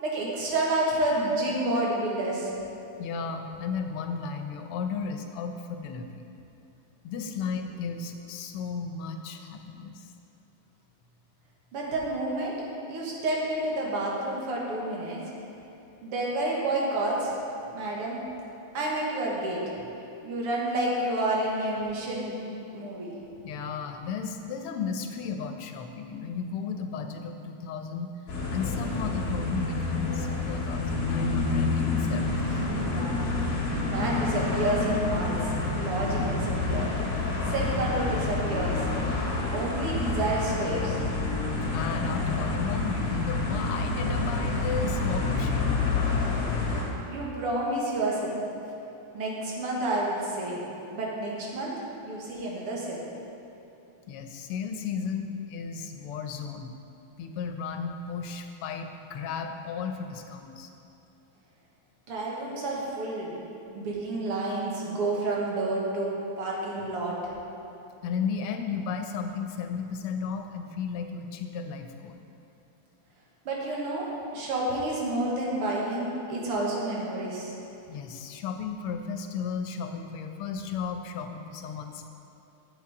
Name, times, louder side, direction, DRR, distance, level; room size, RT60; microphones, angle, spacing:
voice 1, 0.0-2.5 7.6-7.7 11.7-12.5 12.9-15.2 16.0-17.3 17.7-18.2 18.7-19.6 20.2-22.4 22.7-23.1 32.5-33.3 33.6-35.4 35.8-37.0 37.5-38.8 39.5-41.0 47.1-48.3 49.1-50.6 50.9-51.7 52.0-53.0 62.1-63.4 63.8-67.3 73.5-74.1 74.3-77.5, right 2 dB, 85° right, -3 dB, 2.4 m, -29 dB
voice 2, 3.0-6.2 7.0-10.1 23.4-28.2 28.5-32.4 41.7-45.7 54.1-56.7 57.2-60.7 68.0-72.2 77.9-82.1, left 6 dB, 90° left, 6 dB, 1.6 m, -34 dB
sound 1, 28.3-46.8, left 3 dB, 40° left, 1.9 m, -28 dB
8.5 x 7.6 x 4.7 m, 2.9 s
omnidirectional pair, 2.4 m